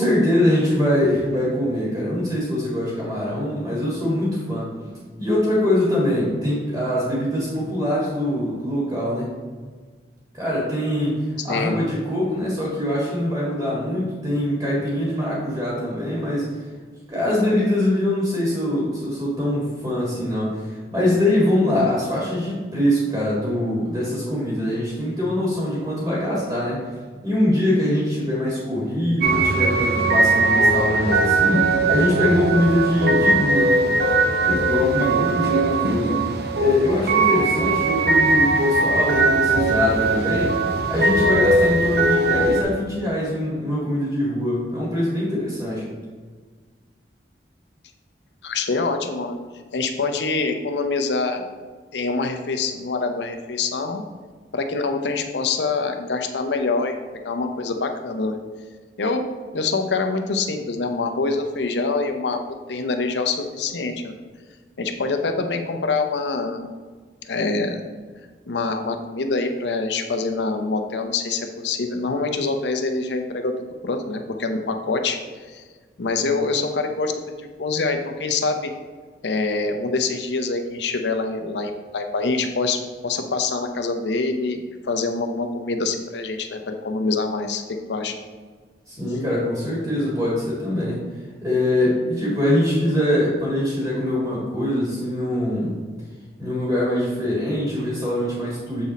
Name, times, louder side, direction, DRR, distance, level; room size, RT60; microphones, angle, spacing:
voice 1, 0.0-4.7 5.2-9.3 10.3-16.5 17.1-26.9 27.2-33.7 34.4-36.2 36.5-40.6 40.9-45.8 88.9-91.0 91.4-95.7 96.4-98.9, left 1 dB, 20° right, -6 dB, 2.0 m, -23 dB
voice 2, 11.5-11.8 48.4-49.4 49.7-51.4 51.9-54.0 54.5-56.9 57.2-58.4 59.0-59.3 59.5-62.4 62.7-64.1 64.8-66.7 67.2-67.8 68.5-73.5 73.8-75.2 75.5-75.6 76.0-77.3 77.6-78.7 79.2-87.6 87.9-88.1, left 3 dB, 75° left, 6 dB, 0.7 m, -25 dB
sound 1, 29.2-42.6, right 2 dB, 60° right, 0.6 m, -20 dB
7.5 x 4.1 x 4.1 m, 1.5 s
head